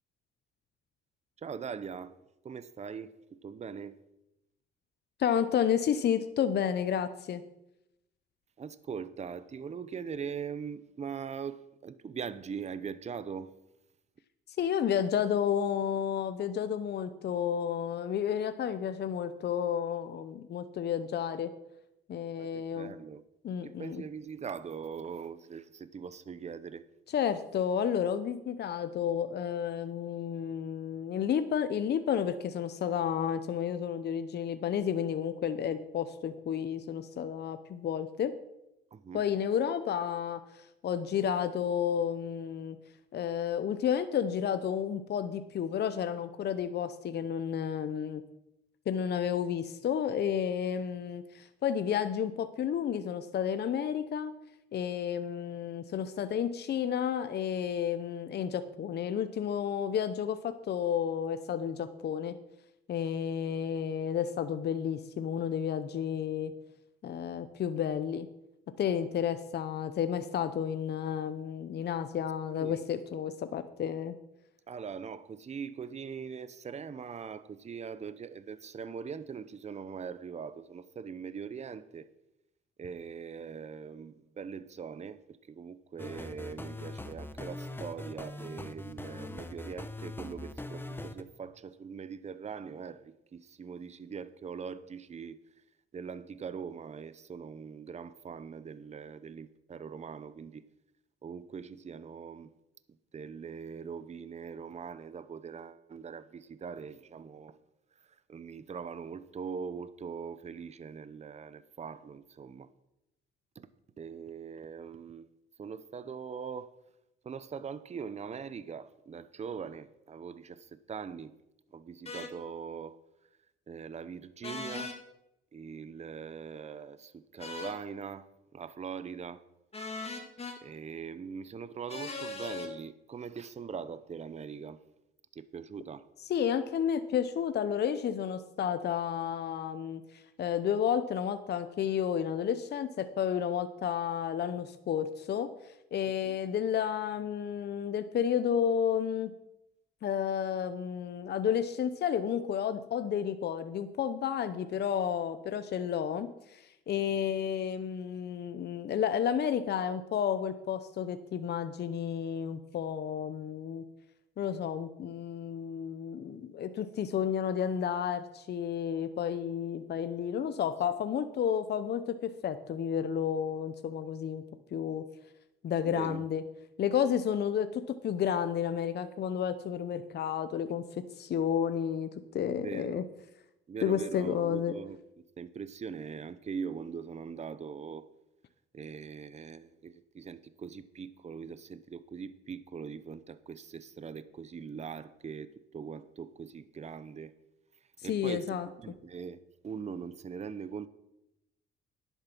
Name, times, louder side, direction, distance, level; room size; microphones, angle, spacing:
voice 1, 1.4-2.1 2.4-3.1 3.4-3.9 8.6-13.5 22.4-23.2 23.6-26.8 38.9-39.2 72.5-72.8 74.7-82.1 82.8-85.2 85.5-95.4 95.9-100.6 101.2-102.5 103.1-107.5 108.3-112.7 113.6-113.7 114.0-115.3 115.6-116.7 117.2-120.6 120.9-121.3 121.7-123.0 123.7-124.9 125.5-128.3 128.5-129.4 130.6-134.8 135.4-136.0 146.2-146.4 175.8-176.2 182.6-183.0 183.7-185.0 185.4-188.1 188.7-197.3 198.0-198.5 198.8-199.4 199.6-200.9, right 6 dB, 35° right, 0.7 m, -41 dB
voice 2, 5.2-7.4 14.5-21.5 22.1-22.9 23.4-24.0 27.1-38.3 39.1-42.8 43.1-48.2 48.9-54.3 54.7-62.4 62.9-66.5 67.0-68.3 68.8-74.1 136.2-140.0 140.4-145.5 145.9-149.3 150.0-163.8 164.4-174.4 174.7-175.1 175.6-176.5 176.8-182.1 182.3-183.0 183.8-184.7 198.0-198.9, left 8 dB, 55° left, 0.7 m, -31 dB
sound 1, 86.0-91.2, left 2 dB, 10° left, 0.8 m, -41 dB
sound 2, 122.1-122.3 124.4-125.0 127.4-127.8 129.7-130.6 131.9-132.7, left 4 dB, 30° left, 2.1 m, -39 dB
10.5 x 8.2 x 6.1 m
cardioid pair, 90°, 20 cm